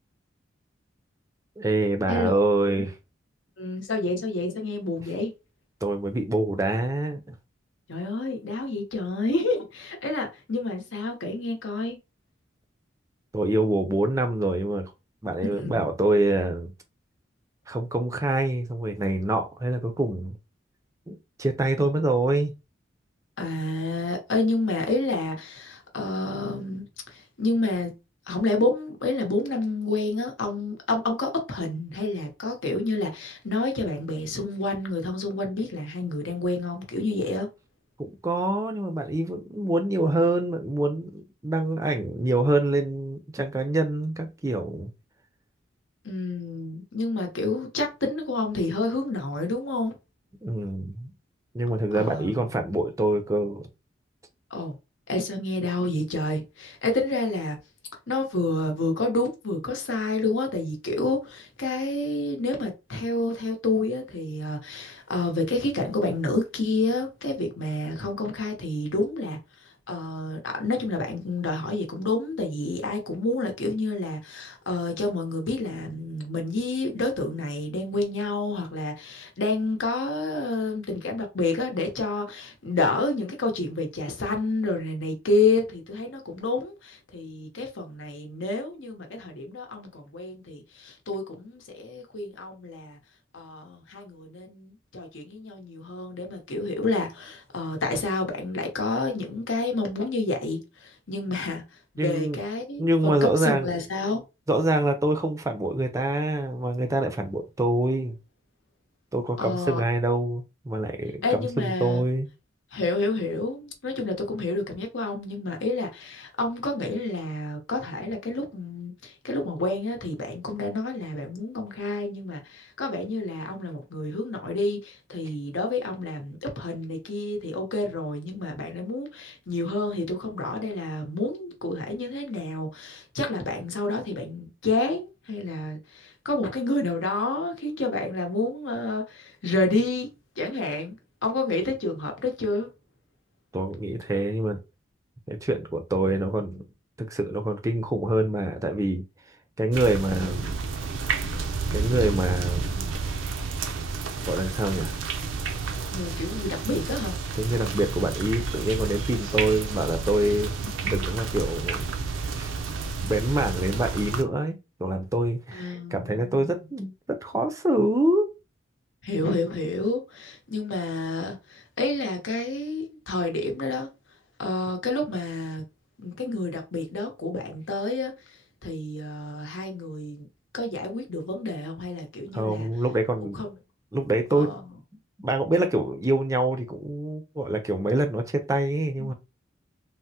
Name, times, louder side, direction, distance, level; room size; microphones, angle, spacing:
voice 1, 1.6-2.9 5.8-7.3 13.3-14.9 15.2-16.7 17.7-20.4 21.1-22.5 38.0-44.9 50.4-51.1 51.5-53.6 102.0-102.4 102.8-103.7 104.5-108.2 109.1-112.3 143.5-144.6 145.3-146.7 147.0-149.0 149.6-150.6 151.7-153.0 154.2-155.0 157.4-160.5 160.8-161.8 162.4-162.5 163.0-168.3 182.3-183.4 183.9-184.5 185.2-189.1, right 1 dB, 15° right, 0.4 m, -26 dB
voice 2, 2.1-2.7 3.6-5.3 7.9-12.0 15.5-15.9 23.4-26.9 27.1-27.9 28.3-37.5 46.0-49.9 51.9-52.4 54.5-54.8 55.1-57.6 58.1-69.4 69.9-93.0 93.3-101.6 101.9-104.2 109.4-109.8 111.2-112.0 112.7-140.1 140.4-141.0 141.2-142.7 155.9-157.2 160.6-160.7 165.5-166.6 169.0-173.9 174.4-175.6 176.0-178.1 178.6-180.3 180.5-182.7 183.3-183.5 184.3-184.6 189.0-189.1, left 2 dB, 80° left, 0.8 m, -29 dB
sound 1, 149.7-164.2, right 4 dB, 85° right, 0.5 m, -30 dB
3.4 x 2.0 x 2.7 m
head